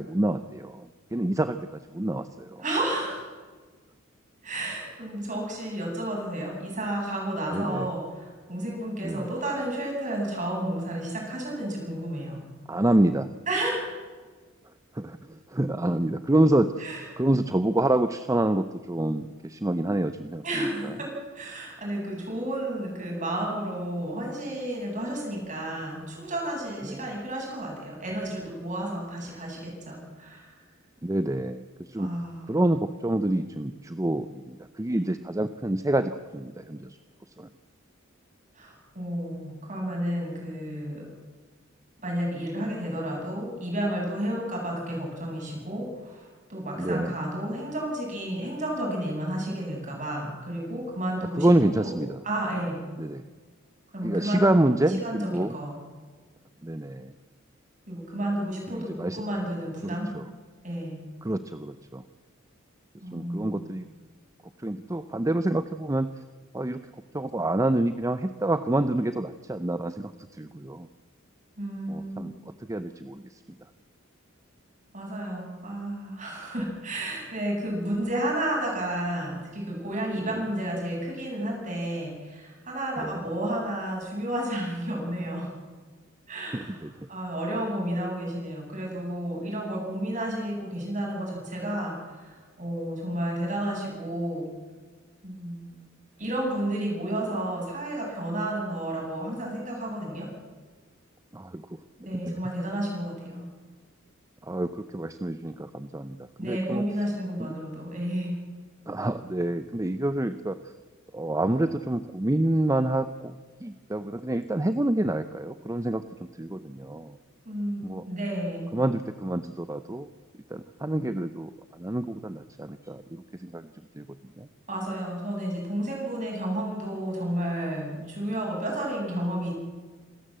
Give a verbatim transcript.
못 나왔대요. 걔는 이사 갈 때까지 못 나왔어요. 저 혹시 여쭤봐도 돼요? 이사 가고 나서 네네. 동생분께서 네. 또 다른 쉘터에서 자원봉사를 시작하셨는지 궁금해요. 안 합니다. 안 합니다. 그러면서 그러면서 저보고 하라고 추천하는 것도 좀 괘씸하긴 하네요. 지금 생각해보니까. 아니 그 좋은 그 마음으로 헌신을 또 하셨으니까 충전하실 네. 시간이 필요하실 것 같아요. 에너지를 또 모아서 다시 가시겠죠. 네네. 그래서 좀 아. 그런 걱정들이 좀 주로입니다. 그게 이제 가장 큰 세 가지 걱정입니다. 현재로서는. 오, 그러면은 그 만약에 일을 하게 되더라도 입양을 또 해올까 봐 그게 걱정이시고 또 막상 네. 가도 행정직이 행정적인 일만 하시게 될까 봐 그리고 그만두고 그거는 괜찮습니다. 아, 예. 네네. 그러니까 시간 문제 시간적인 그리고 거. 네네. 그리고 그만두고 싶어도 못 그만두는 부담. 그렇죠. 예. 그렇죠, 그렇죠. 좀 음. 그런 것들이 걱정인데 또 반대로 생각해 보면 아, 이렇게 걱정하고 안 하느니 그냥 했다가 그만두는 게 더 낫지 않나라는 생각도 들고요. 음. 어, 참 어떻게 해야 될지 모르겠습니다. 맞아요. 아. 네, 그 문제 하나하나가 특히 그 고양이 입양 문제가 제일 크기는 한데 하나하나가 네. 뭐 하나 중요하지 않은 게 없네요. 아, 어려운 고민하고 계시네요. 그래도 이런 걸 고민하시고 계신다는 것 자체가 어, 정말 대단하시고 음, 이런 분들이 모여서 사회가 변화하는 거라고 항상 생각하거든요. 아이고. 네, 정말 대단하신 것 같아요. 아, 그렇게 말씀해 주시니까 감사합니다. 근데 네, 고민하시는 것만으로도. 네. 아, 네. 근데 이거를 그러니까 어, 아무래도 좀 고민만 하고 있다보다 그냥 일단 해보는 게 나을까요? 그런 생각도 좀 들거든요. 음, 뭐 네. 그만둘 때 그만두더라도 일단 하는 게 그래도 안 하는 것보다 낫지 않을까 이렇게 생각이 좀 들거든요. 맞아요. 저는 이제 동생분의 경험도 정말 중요하고 뼈저린 경험이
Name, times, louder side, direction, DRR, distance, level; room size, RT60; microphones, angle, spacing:
voice 1, 0.0-2.6 7.5-7.9 9.0-9.3 12.7-13.3 14.9-16.9 17.2-20.9 26.8-27.1 31.0-32.1 32.5-37.0 37.4-37.5 46.8-47.1 51.4-52.2 53.0-53.2 54.0-55.5 56.6-57.1 58.7-59.2 59.8-60.3 61.2-62.0 63.1-63.9 64.6-66.1 66.5-66.8 67.1-70.9 71.9-72.3 72.6-73.4 80.2-80.4 83.0-83.2 86.5-87.1 101.3-101.7 102.0-102.4 104.4-106.8 107.4-107.5 108.9-110.6 111.1-113.3 113.6-116.0 116.4-117.2 117.8-118.0 118.7-120.1 120.5-123.7 124.0-124.1 124.4-124.5, right 1 dB, 15° right, 11 dB, 0.6 m, -27 dB
voice 2, 2.6-3.3 4.4-12.4 13.5-14.0 16.8-17.0 20.4-30.5 32.0-32.6 38.5-41.1 42.0-51.9 52.2-52.8 53.9-54.5 55.0-55.8 57.9-60.1 60.6-61.0 63.0-63.7 71.6-72.3 74.9-85.5 86.3-86.8 87.1-94.5 95.2-95.8 96.2-100.3 102.0-103.5 106.4-108.4 117.4-118.8 124.7-129.5, right 1 dB, 40° right, -1 dB, 7.9 m, -31 dB
27.0 x 13.5 x 7.6 m, 1.4 s
head